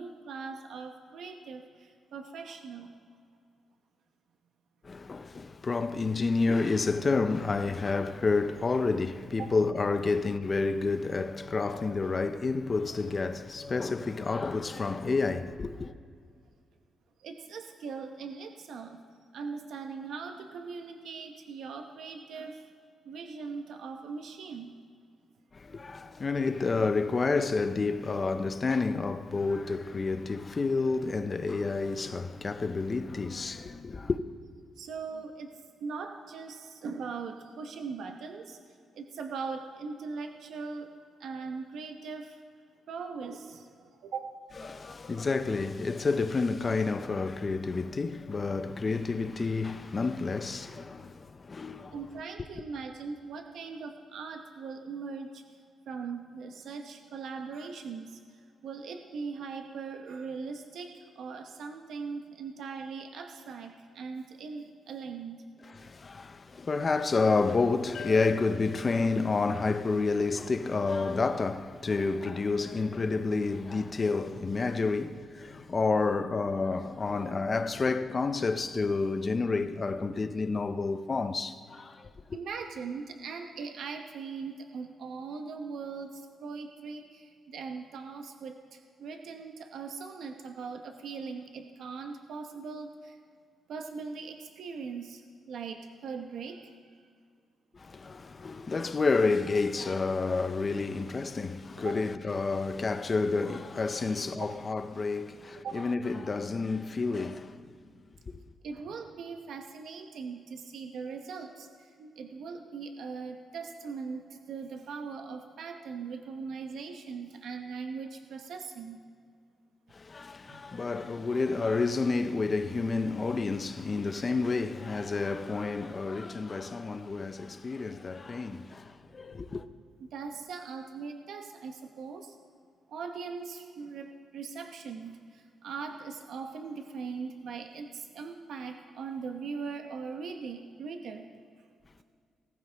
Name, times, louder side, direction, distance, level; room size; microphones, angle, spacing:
voice 1, 0.0-2.9 9.4-9.5 17.2-19.0 19.3-22.7 23.0-24.7 34.8-40.9 41.2-42.4 42.9-44.3 51.9-55.4 55.9-65.4 77.3-77.4 82.3-93.2 93.7-97.0 101.8-102.0 104.4-104.5 104.9-105.0 105.6-105.8 108.6-119.0 120.5-120.6 130.1-132.4 132.9-141.3, right 5 dB, 70° right, 0.9 m, -40 dB
voice 2, 4.8-15.9 25.5-34.2 44.7-52.0 65.7-82.1 97.7-107.6 108.3-108.4 119.9-129.7, left 4 dB, 30° left, 0.6 m, -29 dB
sound 1, 67.9-71.4, left 7 dB, 65° left, 1.2 m, -48 dB
19.0 x 13.0 x 3.5 m
cardioid pair, 130°, 0 cm